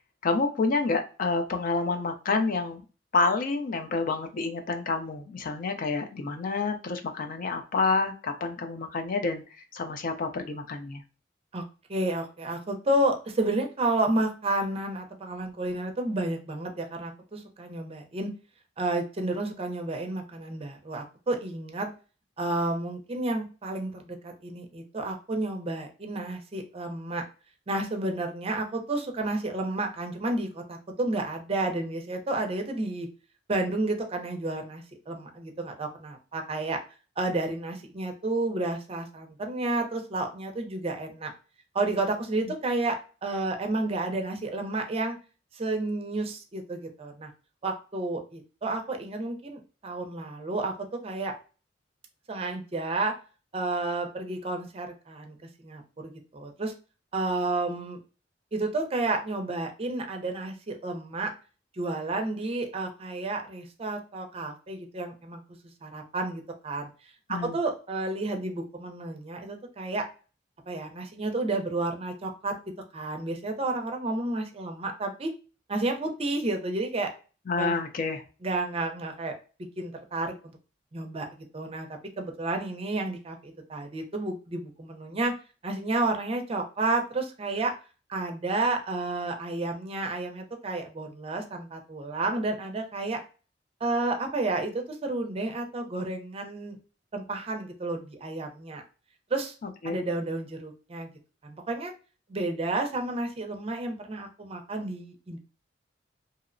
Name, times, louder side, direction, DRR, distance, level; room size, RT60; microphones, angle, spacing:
voice 1, 0.2-2.8 3.1-9.4 9.7-11.0 42.4-42.5 67.3-67.6 77.5-78.2 99.8-100.0, left 3 dB, 50° left, 7 dB, 0.4 m, -28 dB
voice 2, 11.9-18.3 18.8-21.9 22.4-27.2 27.7-33.1 33.5-36.8 37.2-41.3 41.7-45.2 45.5-47.3 47.6-51.3 52.3-53.2 53.5-55.4 55.6-56.7 57.1-58.0 58.5-61.3 61.7-65.4 65.8-66.9 67.3-70.1 70.7-72.6 72.9-75.3 75.7-77.1 77.6-77.7 78.4-79.3 79.8-80.5 80.9-81.3 81.5-81.9 82.2-85.3 85.6-87.7 88.1-93.2 93.8-96.8 97.1-98.8 99.3-99.5 99.8-101.1 101.4-101.9 102.3-105.4, right 2 dB, 35° right, 4 dB, 0.5 m, -31 dB
2.8 x 2.0 x 2.4 m, 0.34 s
head